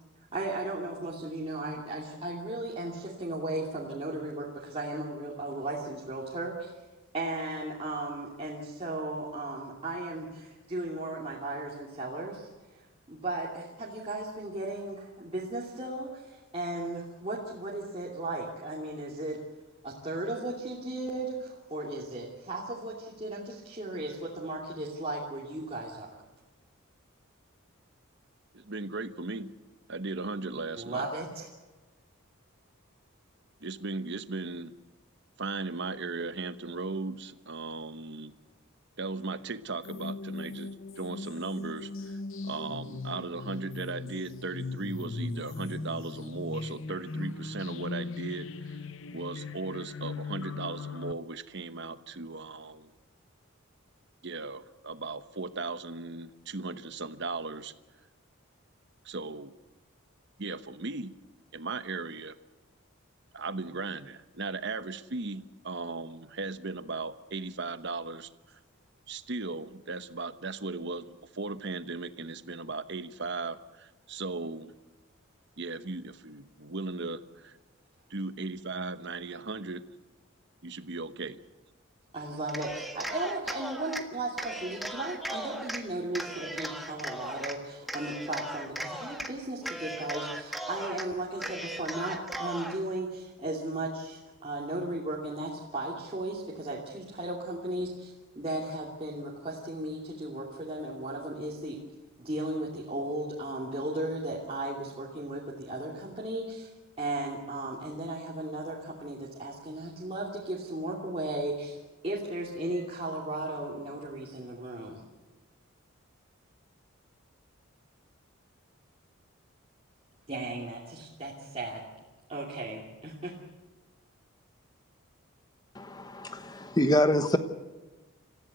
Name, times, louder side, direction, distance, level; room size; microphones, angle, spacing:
voice 1, 0.3-6.7 7.1-12.5 13.1-19.4 19.8-26.2 30.8-31.5 82.1-101.8 102.2-106.7 107.0-111.8 112.0-115.0 120.3-121.8 122.3-123.4, right 2 dB, 30° right, 2.9 m, -36 dB
voice 2, 28.5-29.5 29.9-31.0 33.6-34.7 35.4-38.4 39.0-48.8 49.1-52.9 54.2-57.7 59.0-59.5 60.4-61.1 61.5-62.3 63.3-68.6 69.1-74.7 75.6-77.6 78.1-79.8 80.6-81.4, right 3 dB, 55° right, 1.0 m, -37 dB
sound 1, 39.8-51.1, left 3 dB, 65° left, 0.8 m, -39 dB
Cheering, 82.5-84.0 84.4-85.8 86.1-87.5 87.9-89.3 89.6-91.0 91.4-92.8, right 1 dB, ahead, 1.5 m, -37 dB
voice 3, 125.7-127.4, left 1 dB, 20° left, 1.2 m, -26 dB
27.0 x 15.0 x 8.0 m
head